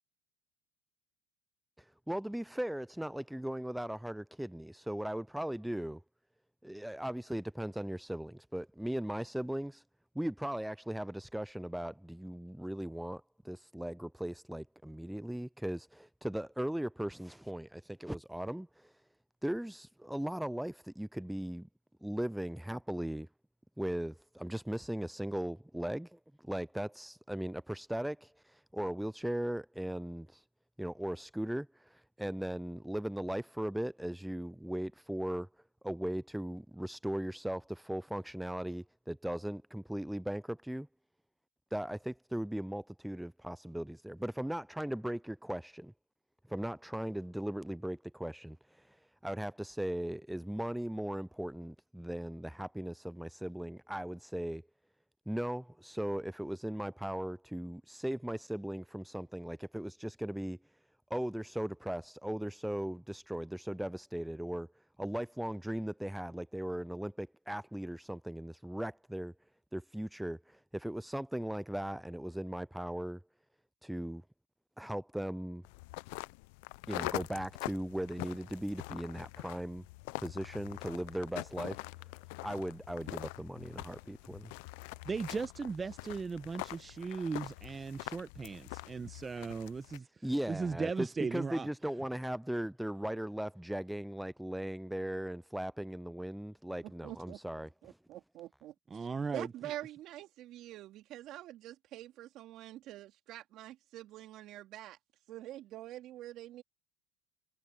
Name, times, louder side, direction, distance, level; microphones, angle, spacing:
voice 1, 1.8-6.0 6.6-9.8 10.2-18.9 19.4-21.7 22.0-23.3 23.8-30.4 30.8-35.5 35.8-40.9 41.7-45.9 46.5-54.6 55.3-60.6 61.1-69.3 69.7-73.2 73.8-74.2 74.8-75.6 76.9-79.8 80.2-81.9 82.4-84.5 90.2-98.0, right 1 dB, 5° right, 0.3 m, -38 dB
sound 1, 75.6-90.0, left 24 dB, 75° left, 0.5 m, -44 dB
voice 2, 85.0-91.7 98.9-99.5, right 4 dB, 20° right, 1.0 m, -37 dB
voice 3, 96.8-97.4 97.8-99.1 99.3-105.0 105.3-106.6, right 14 dB, 55° right, 2.9 m, -46 dB
supercardioid pair, 105°, 0 cm